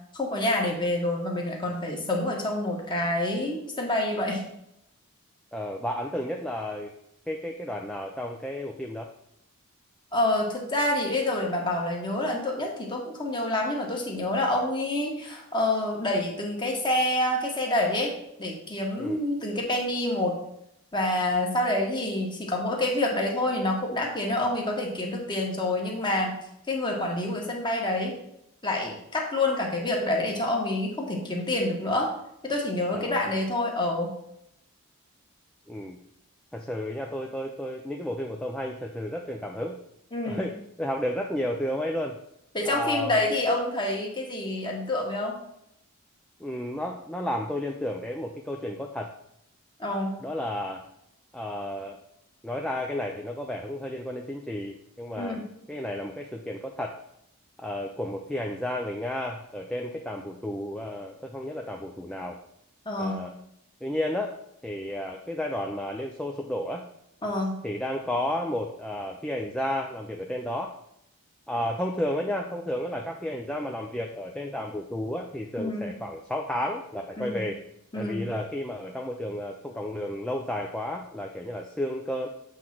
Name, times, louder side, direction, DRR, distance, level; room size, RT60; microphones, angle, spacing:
voice 1, 0.1-4.4 10.1-20.4 20.9-26.3 26.7-28.2 28.6-32.1 32.4-34.1 40.1-40.4 42.5-45.4 49.8-50.1 55.2-55.4 62.8-63.2 67.2-67.5 75.6-75.9 77.2-77.4 77.9-78.2, left 1 dB, 20° left, -1 dB, 1.5 m, -27 dB
voice 2, 5.5-6.9 7.3-9.1 19.0-19.2 32.9-33.2 35.7-36.0 36.5-39.8 40.3-42.2 42.6-43.2 46.4-49.1 50.2-50.8 51.3-52.0 52.4-57.0 57.6-62.4 63.0-63.3 63.8-64.3 64.6-66.8 67.6-70.7 71.5-77.6 77.9-82.3, left 1 dB, 5° left, 1 dB, 0.4 m, -32 dB
8.0 x 3.7 x 6.0 m, 0.77 s
head